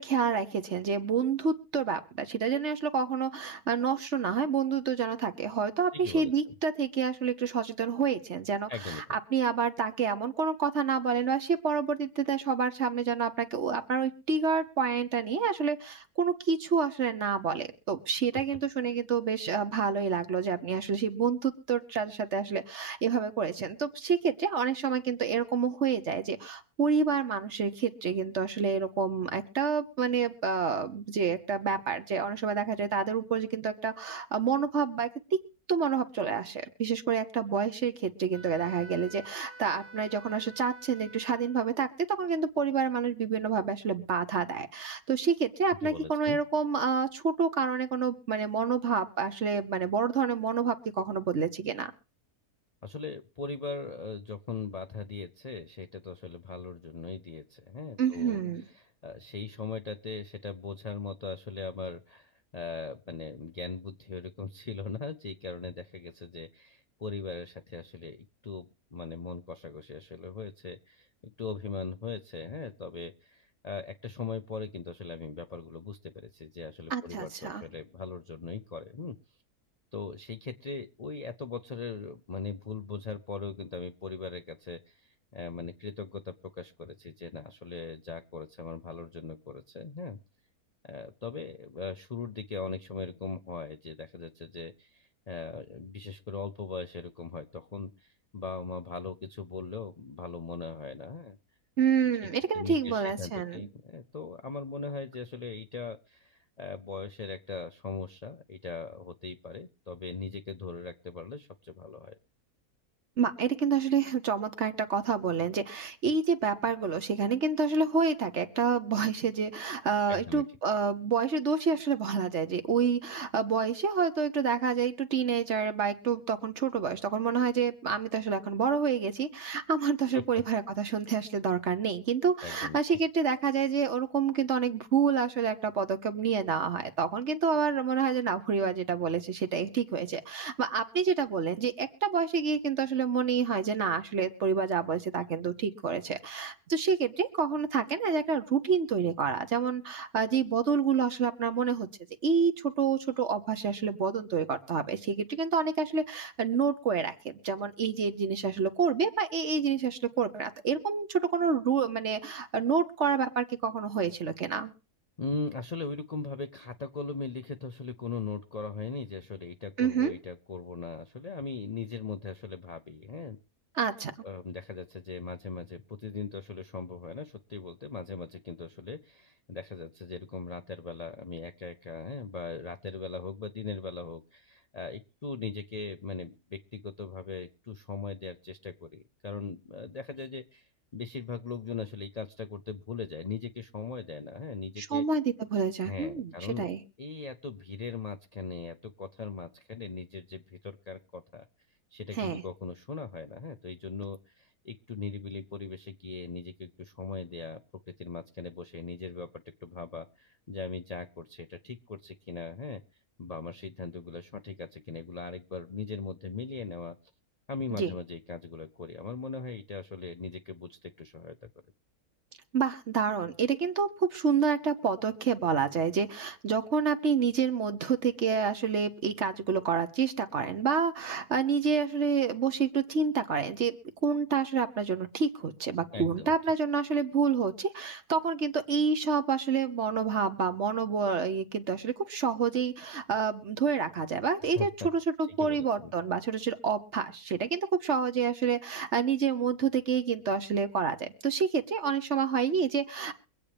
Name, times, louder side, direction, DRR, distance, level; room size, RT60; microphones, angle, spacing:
voice 1, 0.0-9.0 9.3-35.1 35.7-41.9 42.2-51.9 58.0-58.7 76.9-77.6 101.8-103.7 113.2-151.9 152.2-164.7 169.8-170.1 173.8-174.3 194.8-196.8 202.2-202.4 217.7-217.9 222.5-233.8 234.0-253.1, right 6 dB, 50° right, 10 dB, 1.2 m, -28 dB
voice 2, 5.9-6.3 8.7-9.2 45.8-46.4 52.8-58.4 58.8-71.1 71.4-79.1 79.9-90.2 90.8-101.4 102.5-112.2 120.1-120.4 130.1-130.2 132.4-132.8 165.2-173.4 174.2-195.0 195.8-196.7 197.0-201.5 201.9-207.6 207.9-212.8 213.2-217.0 217.5-221.5 235.9-236.3 244.5-244.7 245.3-245.9, left 5 dB, 65° left, 9 dB, 0.3 m, -39 dB
Wind instrument woodwind instrument, 38.3-41.8, right 2 dB, 35° right, 1.8 m, -49 dB
24.5 x 8.5 x 3.4 m, 0.35 s
omnidirectional pair, 1.6 m